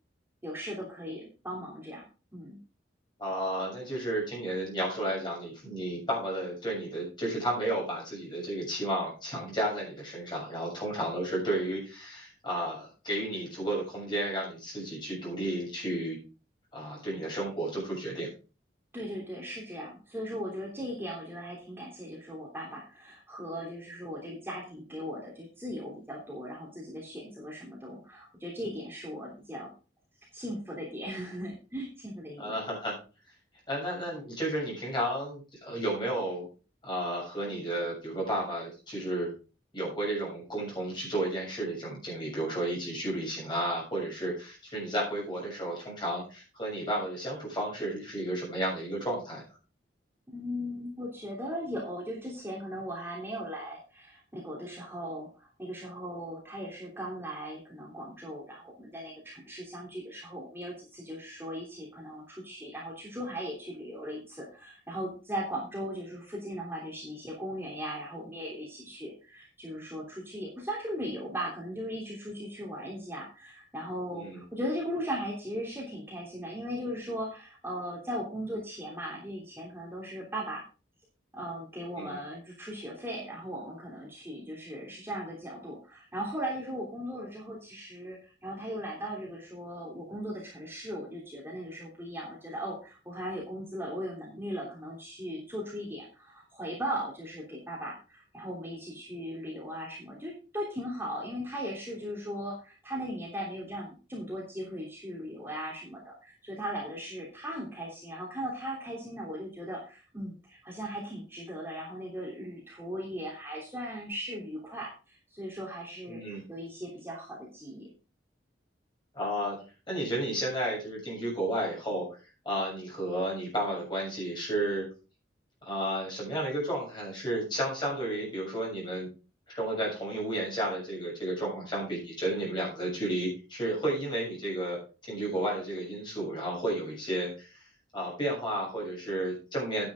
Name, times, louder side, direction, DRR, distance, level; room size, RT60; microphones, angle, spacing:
voice 1, 0.4-2.0 2.3-2.6 18.9-29.7 30.3-32.5 50.3-80.6 81.3-117.9, equal, 10° right, -4 dB, 3.1 m, -38 dB
voice 2, 3.2-16.2 16.7-18.3 32.4-33.0 33.7-36.5 36.8-39.3 39.7-49.4 74.1-74.4 82.0-82.2 116.1-116.4 119.1-119.6 119.9-122.1 122.5-124.9 125.6-129.1 129.5-137.6 137.9-139.9, right 1 dB, 25° left, -3 dB, 7.0 m, -32 dB
10.5 x 10.5 x 3.8 m, 0.34 s
head